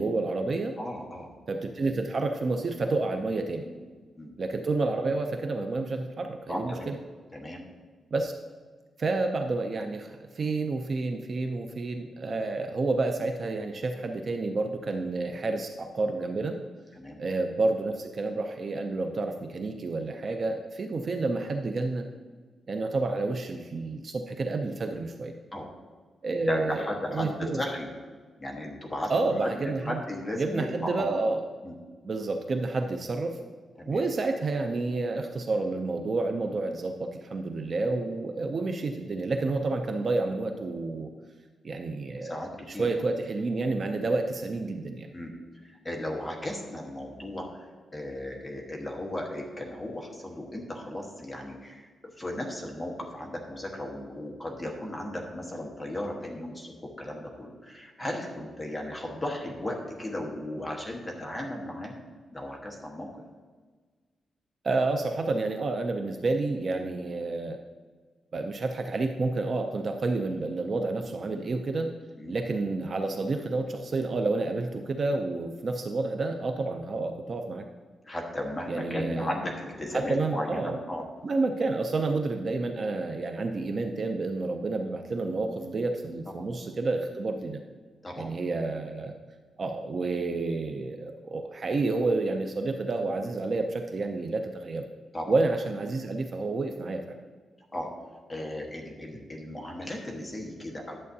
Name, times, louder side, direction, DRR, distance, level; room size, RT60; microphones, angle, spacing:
voice 1, 0.0-0.8 1.5-3.6 4.4-7.0 8.1-8.3 9.0-16.6 17.2-22.1 22.7-25.3 26.2-27.6 29.1-30.0 30.4-31.4 32.0-33.4 33.9-41.1 41.6-42.4 42.7-45.1 64.6-67.6 68.3-71.9 72.3-77.6 78.7-79.3 79.9-80.8 81.2-87.6 88.2-89.1 89.6-94.8 95.3-97.2, right 3 dB, 35° right, 5 dB, 0.4 m, -29 dB
voice 2, 0.8-1.3 3.7-3.8 4.2-4.3 6.5-6.8 7.3-7.7 17.0-17.2 25.5-25.7 26.5-27.9 28.4-29.1 29.4-29.5 29.9-31.1 31.6-31.7 33.8-34.1 42.2-42.9 45.1-45.3 45.7-47.5 47.9-51.9 52.2-61.9 62.3-63.1 72.2-72.4 78.1-81.0 86.4-86.5 88.0-88.4 95.1-95.3 97.7-97.9 98.3-101.0, left 1 dB, 10° left, -1 dB, 1.2 m, -35 dB
11.0 x 7.4 x 2.7 m, 1.5 s
wide cardioid pair, 160°, 0 cm